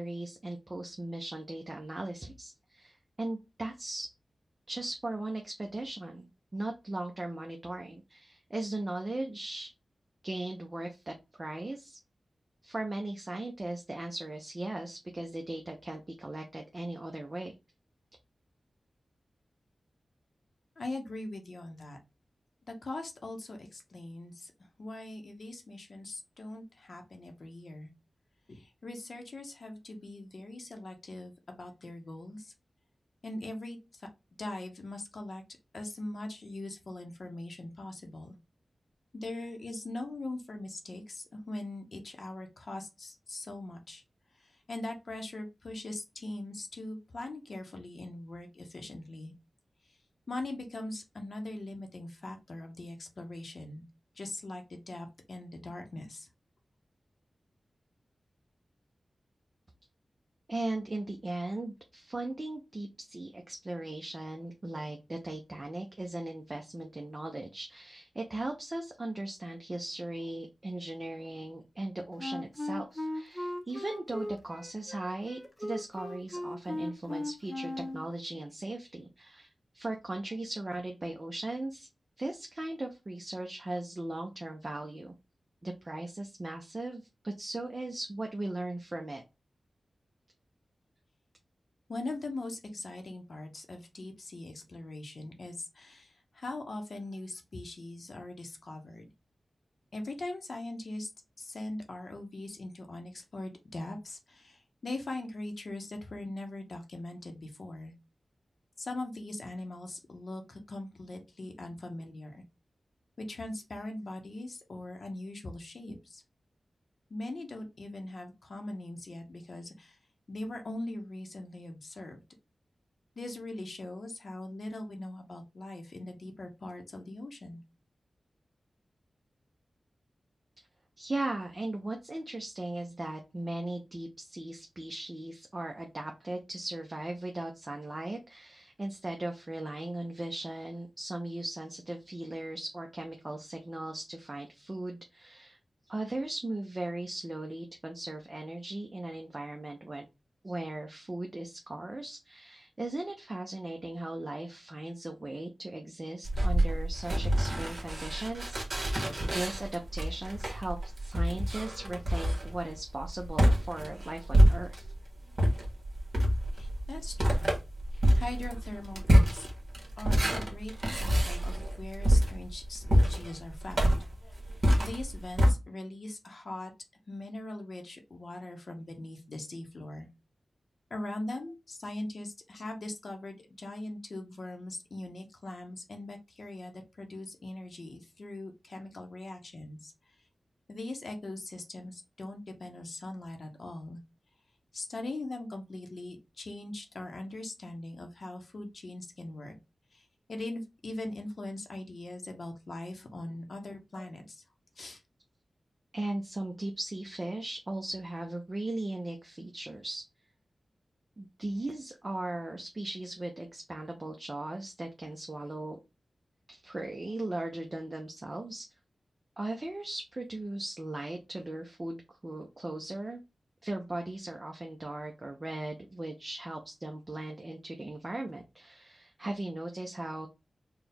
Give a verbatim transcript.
and post-mission data analysis. And that's just for one expedition, not long-term monitoring. Is the knowledge gained worth that price? For many scientists, the answer is yes, because the data can't be collected any other way. I agree with you on that. The cost also explains why these missions don't happen every year. Researchers have to be very selective about their goals, and every t- dive must collect as much useful information possible. There is no room for mistakes when each hour costs so much, and that pressure pushes teams to plan carefully and work efficiently. Money becomes another limiting factor of the exploration, just like the depth and the darkness. And in the end, funding deep sea exploration like the Titanic is an investment in knowledge. It helps us understand history, engineering, and the ocean itself. Even though the cost is high, the discoveries often influence future technology and safety. For countries surrounded by oceans, this kind of research has long term value. The price is massive, but so is what we learn from it. One of the most exciting parts of deep sea exploration is how often new species are discovered. Every time scientists send R O Vs into unexplored depths, they find creatures that were never documented before. Some of these animals look completely unfamiliar, with transparent bodies or unusual shapes. Many don't even have common names yet because they were only recently observed. This really shows how little we know about life in the deeper parts of the ocean. Yeah, and what's interesting is that many deep sea species are adapted to survive without sunlight. Instead of relying on vision, some use sensitive feelers or chemical signals to find food. Others move very slowly to conserve energy in an environment when, where food is scarce. Isn't it fascinating how life finds a way to exist under such extreme conditions? These adaptations help scientists rethink what is possible for life on Earth. That's true. Hydrothermal vents are a great example of where strange species are found. These vents release hot, mineral rich water from beneath the seafloor. Around them, scientists have discovered giant tube worms, unique clams, and bacteria that produce energy through chemical reactions. These ecosystems don't depend on sunlight at all. Studying them completely changed our understanding of how food chains can work. It in- even influenced ideas about life on other planets. And some deep sea fish also have really unique features. These are species with expandable jaws that can swallow prey larger than themselves. Others produce light to lure food clo- closer. Their bodies are often dark or red, which helps them blend into the environment. Have you noticed how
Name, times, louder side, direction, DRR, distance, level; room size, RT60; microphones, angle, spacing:
voice 1, 0.0-4.1 4.7-6.3 6.5-9.7 10.2-12.0 12.6-17.5 60.5-79.5 79.7-81.9 82.2-85.1 85.6-89.2 131.0-145.6 145.9-150.0 150.4-158.9 159.2-164.9 203.9-204.0 205.9-210.0 211.2-215.8 216.5-218.6 219.4-223.2 223.6-230.3, right 2 dB, 30° right, 2 dB, 0.7 m, -38 dB
voice 2, 20.8-22.0 22.7-24.5 24.8-27.9 28.5-32.5 33.2-34.1 34.4-35.4 35.7-38.3 39.1-44.0 44.3-49.4 49.9-50.0 50.3-53.8 54.2-56.3 91.9-99.1 99.9-101.1 101.4-107.9 108.8-112.4 113.2-116.2 117.1-120.0 120.3-122.2 123.2-127.6 166.5-167.5 167.9-169.5 170.0-174.0 174.8-176.7 177.1-180.1 180.9-189.9 190.7-194.0 194.7-199.6 199.9-204.4 204.8-205.0, left 2 dB, 60° left, 3 dB, 0.8 m, -41 dB
Wind instrument woodwind instrument, 72.2-78.1, left 1 dB, 15° left, 0.8 m, -37 dB
sound 1, 156.2-165.0 165.3-175.5, equal, 50° right, 1.5 m, -26 dB
4.4 x 2.3 x 3.5 m, 0.25 s
wide cardioid pair, 85°, 0 cm